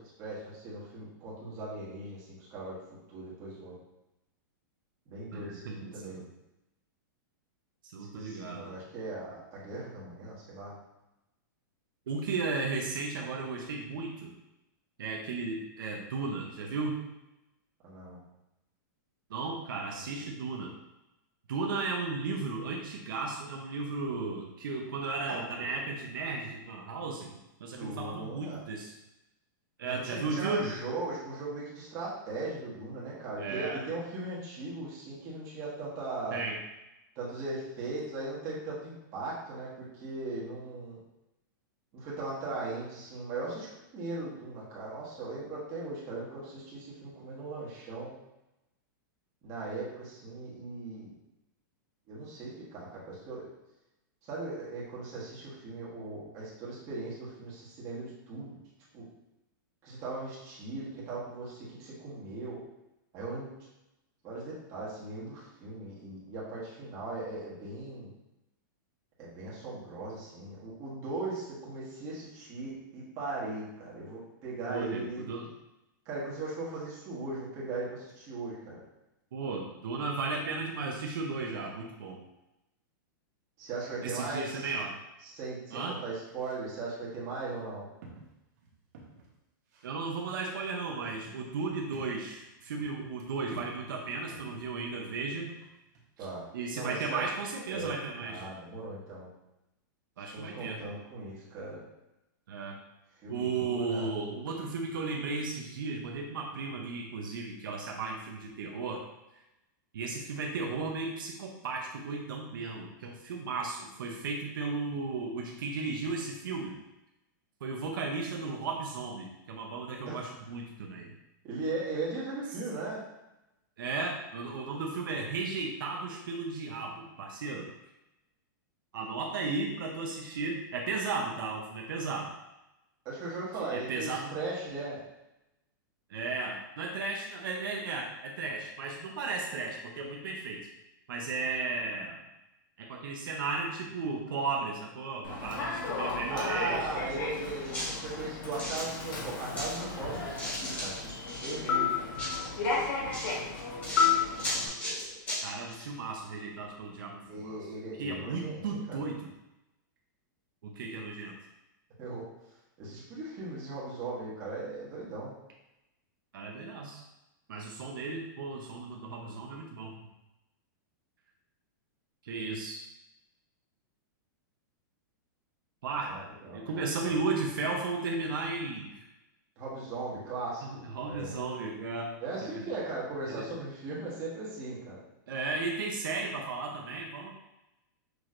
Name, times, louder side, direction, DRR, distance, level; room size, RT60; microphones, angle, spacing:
voice 1, 0.2-2.8 3.1-3.7 5.1-6.2 8.1-10.7 17.8-18.2 19.9-20.2 25.3-25.7 27.8-28.6 29.8-36.4 37.1-41.0 41.9-48.1 49.4-51.1 52.1-53.5 54.3-58.6 58.9-59.0 59.8-62.6 63.1-63.5 64.2-68.1 69.2-75.2 76.0-78.8 83.6-84.7 85.2-87.9 96.2-96.5 96.7-97.3 97.7-99.3 100.3-101.8 103.2-104.1 120.1-120.2 121.4-123.0 133.0-135.0 146.3-151.1 151.4-152.1 154.8-155.1 157.2-159.0 162.0-162.2 162.8-165.3 176.0-177.2 179.6-181.4 182.2-185.0, right 2 dB, 30° right, -6 dB, 1.5 m, -38 dB
voice 2, 5.3-6.2 7.9-8.7 12.1-14.3 15.0-17.0 19.3-20.7 21.5-27.3 27.6-29.0 29.8-30.7 33.4-33.8 36.3-36.6 74.7-75.5 79.3-82.2 84.0-85.0 85.7-86.0 89.8-95.5 96.2-96.3 96.5-98.5 100.2-100.8 102.5-102.7 103.3-109.0 109.3-109.4 109.9-116.8 117.6-121.1 123.8-127.7 128.9-132.3 133.6-134.3 136.1-140.7 141.1-142.2 142.8-147.1 155.4-157.6 158.0-159.3 160.6-161.3 166.3-167.0 167.5-170.0 172.2-172.8 175.8-176.1 176.5-179.0 180.6-182.1 182.4-182.7 183.3-183.5 185.3-187.3, right 4 dB, 80° right, 0 dB, 0.7 m, -35 dB
sound 1, 85.7-85.9 86.3-86.8 87.5-87.6 88.0-89.3 89.7-89.9 90.5-94.7 95.5-96.3 96.6-96.7, right 3 dB, 55° right, 1.0 m, -51 dB
Human voice / Subway metro underground, 145.2-154.7, left 5 dB, 75° left, 1.3 m, -33 dB
sound 2, 147.1-147.2 147.6-149.9 150.1-151.6 152.1-155.8 156.2-156.3, equal, 15° left, 1.6 m, -37 dB
6.2 x 3.0 x 2.5 m, 0.93 s
supercardioid pair, 160°, 11 cm